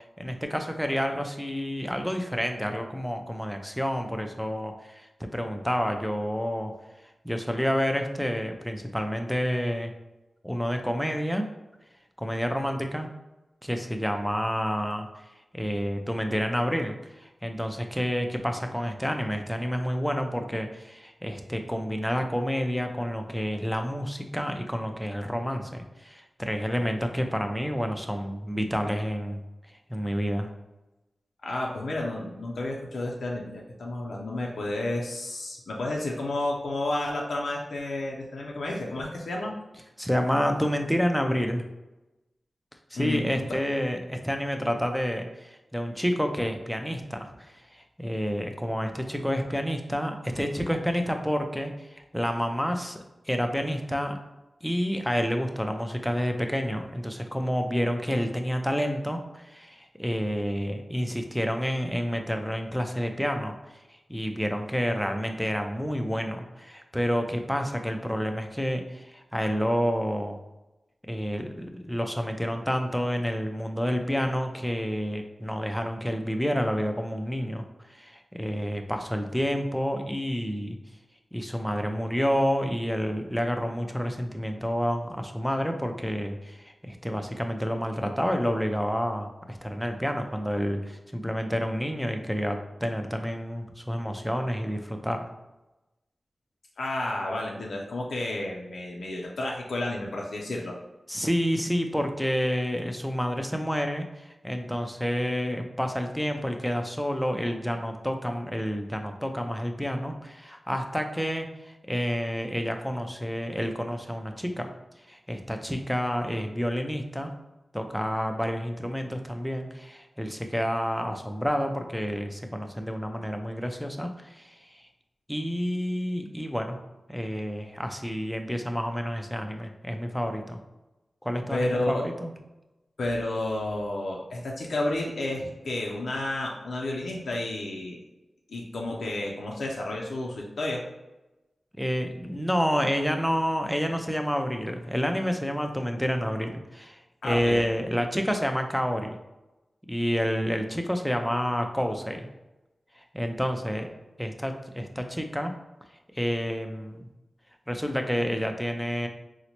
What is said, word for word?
En este caso quería algo así, algo diferente, algo como, como de acción, por eso te preguntaba. Yo, yo solía ver este, principalmente uno de comedia, comedia romántica, que se llama eh, Tu mentira en abril. Entonces, ¿qué, qué pasa con este anime? Este anime es muy bueno porque este, combina la comedia con lo que es la música y con lo que es el romance. Tres elementos que para mí, bueno, son vitales en, en mi vida. Ah, pues mira, no- nunca había escuchado de este anime, ya que estamos hablando, ¿me puedes, me puedes decir cómo, cómo va la trama de este, de este anime que me dices? ¿Cómo es que se llama? Se llama Tu mentira en abril. Sí, Mm, va- este, este anime trata de, de un chico que es pianista. Eh, como este chico es pianista, este chico es pianista porque la mamá s- era pianista y a él le gustó la música desde pequeño. Entonces, como vieron que él tenía talento, eh, insistieron en, en meterlo en clase de piano y vieron que realmente era muy bueno. Pero ¿qué pasa? Que el problema es que a él lo, eh, lo sometieron tanto en el mundo del piano que no dejaron que él viviera la vida como un niño. Eh, pasó el tiempo y, y su madre murió y él le agarró mucho resentimiento a, a su madre porque este, básicamente lo maltrataba y lo obligaba a estar en el piano cuando él simplemente era un niño y quería tener también sus emociones y disfrutar. Ah, vale, entiendo. Es como que me- medio trágico el anime, por así decirlo. Sí, sí, porque su madre se muere, entonces pasa el tiempo, él queda solo, él ya no toca, él ya no toca más el piano, hasta que eh, ella conoce, él conoce a una chica. Esta chica es violinista, toca varios instrumentos también. Él se queda asombrado porque se conocen de una manera muy graciosa. Y, y bueno, eh, así empieza más o menos ese anime. Es mi favorito. ¿Cuál es tu anime Pero, favorito? pero esta chica Abril es que una, una violinista y, y como que cómo se desarrolla su, su historia. Eh, no, ella no, ella no se llama Abril. El anime se llama Tu mentira en abril. Ah, ok. Eh, la chica se llama Kaori y el, el chico se llama Kousei. Entonces, esta, esta chica, eh, resulta que ella tiene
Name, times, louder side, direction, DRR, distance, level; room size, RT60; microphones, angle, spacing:
voice 1, 0.2-6.7 7.2-9.9 10.4-11.5 12.2-13.1 13.6-15.1 15.5-29.4 29.9-30.5 40.0-41.6 42.9-54.2 54.6-63.5 63.9-70.4 71.1-80.8 81.3-95.3 101.1-111.5 111.9-114.7 115.1-117.3 117.7-124.9 125.3-126.8 127.1-130.6 131.2-132.3 141.8-149.2 149.9-152.3 153.0-153.9 154.2-155.5 156.1-157.0 157.7-159.1, equal, 5° left, 5 dB, 0.4 m, -29 dB
voice 2, 31.4-39.5 43.0-43.5 96.8-100.8 131.5-132.1 133.0-138.0 138.5-140.8 147.2-147.6, left 1 dB, 90° left, -2 dB, 0.4 m, -31 dB
3.9 x 2.1 x 2.9 m, 1.0 s
wide cardioid pair, 75°, 0 cm